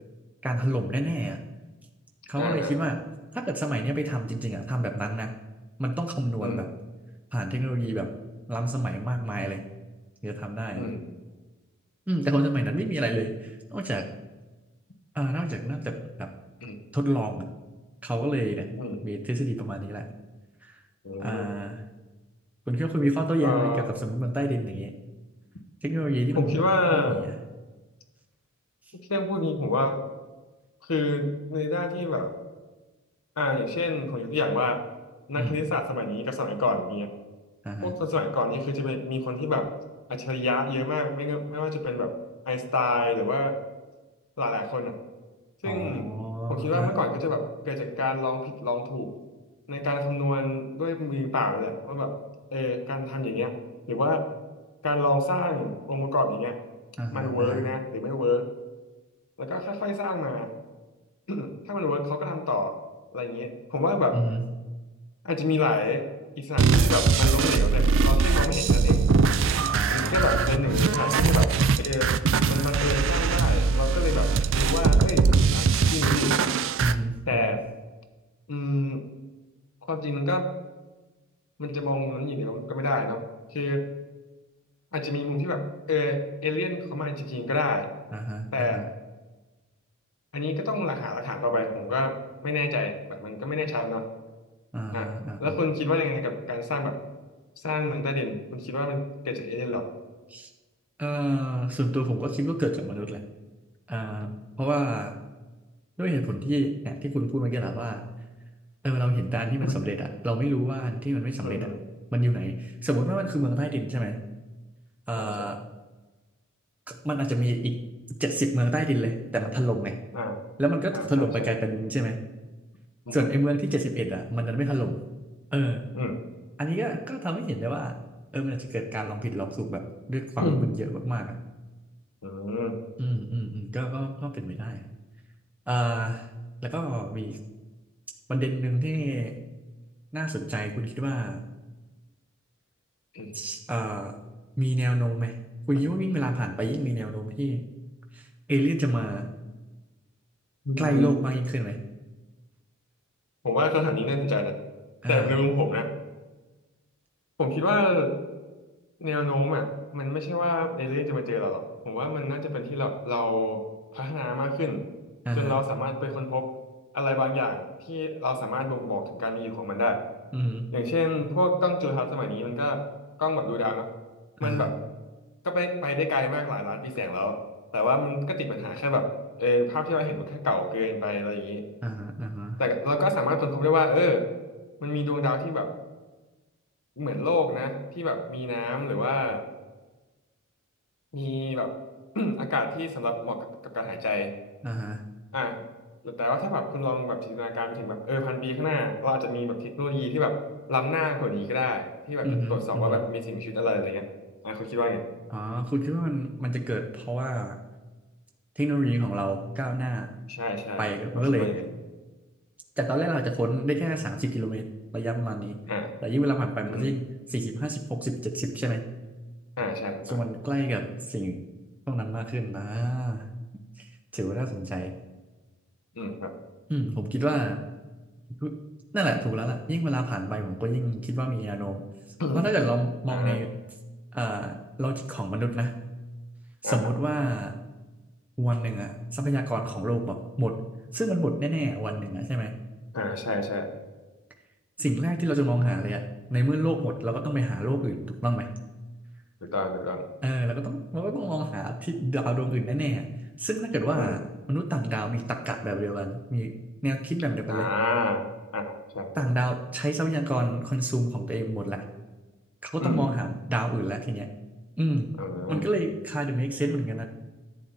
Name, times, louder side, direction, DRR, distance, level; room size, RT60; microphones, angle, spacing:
voice 1, 0.4-1.4 2.3-3.0 3.3-5.4 5.8-6.7 7.3-8.1 8.5-9.7 10.2-10.9 12.1-14.1 15.1-16.3 16.9-17.5 18.0-18.7 19.0-20.1 20.6-20.8 21.2-21.8 22.7-25.0 25.8-26.6 26.9-27.4 35.4-35.7 37.6-37.9 45.7-47.0 57.0-57.7 64.1-64.5 69.7-70.9 76.8-77.6 88.1-88.9 94.7-95.6 100.3-100.5 101.0-103.2 103.9-105.1 106.0-108.1 108.8-111.7 112.1-114.2 115.1-115.6 116.9-117.8 118.1-120.0 120.6-122.2 123.1-125.0 125.5-125.9 126.6-128.0 128.3-131.4 133.0-134.8 135.7-136.3 136.6-137.4 138.3-139.4 140.1-141.4 143.3-144.2 144.6-145.4 145.7-147.8 148.1-149.3 150.8-151.8 155.0-155.4 165.2-165.6 170.3-170.7 174.4-174.7 181.8-182.6 194.6-195.1 202.2-203.0 205.3-207.6 208.6-210.2 210.8-211.5 212.8-215.6 216.0-218.9 220.1-221.4 221.9-223.3 223.8-225.0 226.7-227.7 228.3-228.6 228.9-231.8 232.3-233.5 234.1-235.9 236.6-237.6 238.4-240.6 240.9-242.6 244.8-248.6 250.2-253.1 253.4-254.2 254.5-257.7 259.1-261.8 262.6-264.3 264.8-265.1 265.5-267.0, right 1 dB, 5° right, 2 dB, 0.6 m, -28 dB
voice 2, 2.4-2.8 6.4-6.6 10.8-11.1 16.6-16.8 18.8-19.0 21.0-21.5 23.4-23.9 26.4-27.3 29.1-30.0 30.9-32.4 33.4-34.8 35.3-37.1 37.8-39.7 40.1-42.2 42.5-43.6 44.4-45.0 45.6-46.1 46.5-49.1 49.7-52.1 52.5-53.5 53.9-54.3 54.8-56.6 57.1-58.5 59.4-60.5 61.3-62.8 63.1-64.2 65.2-66.1 66.4-69.0 69.9-71.5 71.8-72.1 72.5-76.4 77.3-77.6 78.5-79.0 79.8-80.5 81.6-83.2 83.5-83.9 84.9-87.9 88.5-88.8 90.3-94.1 94.9-95.1 95.4-97.0 97.6-99.9 109.6-109.8 111.4-111.8 115.2-115.5 120.1-120.4 120.9-121.5 123.1-123.3 125.9-126.2 130.4-130.7 132.2-132.8 143.1-143.3 145.8-145.9 150.7-151.1 153.4-154.5 155.1-155.9 157.4-158.1 159.0-163.6 163.9-164.9 165.3-166.5 166.9-170.0 170.7-172.8 173.2-173.9 174.4-174.8 175.4-177.4 177.7-179.1 179.4-181.7 182.6-184.2 184.8-185.7 187.0-189.4 191.1-191.7 192.1-193.5 193.7-194.3 195.3-195.6 196.0-200.4 200.7-204.1 204.4-205.0 210.3-210.9 211.2-211.6 215.7-215.9 216.7-216.9 219.6-220.2 226.0-226.3 232.2-232.4 233.1-233.4 236.6-236.8 242.9-243.7 249.4-250.1 254.0-254.2 257.5-258.3 258.5-259.2 262.8-263.0 265.2-265.7, left 2 dB, 85° left, 8 dB, 1.0 m, -27 dB
sound 1, 66.6-76.9, right 5 dB, 60° right, 0.4 m, -22 dB
11.0 x 8.5 x 4.1 m, 1.2 s
head